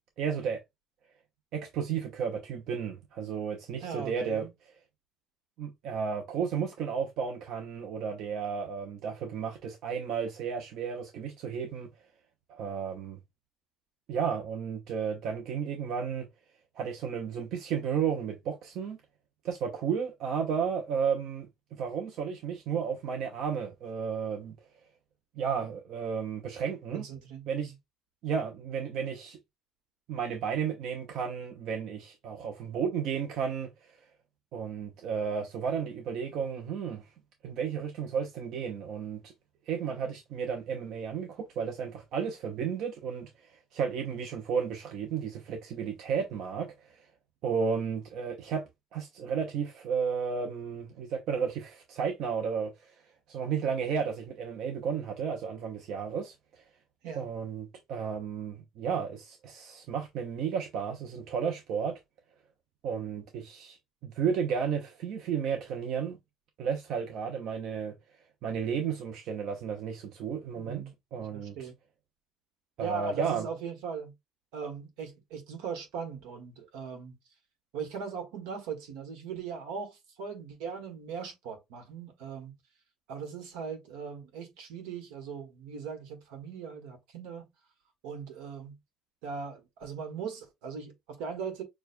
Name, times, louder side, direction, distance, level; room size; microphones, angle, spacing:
voice 1, 0.2-0.6 1.5-4.5 5.6-11.9 12.5-13.2 14.1-16.3 16.8-19.0 19.4-24.5 25.4-27.0 27.5-27.7 28.2-29.4 30.1-34.0 34.5-37.0 37.4-39.3 39.7-47.0 47.4-48.6 48.9-52.9 53.3-56.6 57.1-62.0 62.8-66.2 66.6-67.9 68.4-70.8 71.1-71.7 72.8-73.5, right 6 dB, 65° right, 0.8 m, -33 dB
voice 2, 3.8-4.5 26.9-27.7 57.0-57.3 70.5-71.7 72.8-74.1 74.5-77.2 77.7-82.5 83.1-87.5 88.0-88.8 89.2-91.6, right 6 dB, 90° right, 1.4 m, -39 dB
6.3 x 2.3 x 2.5 m
cardioid pair, 110°, 0 cm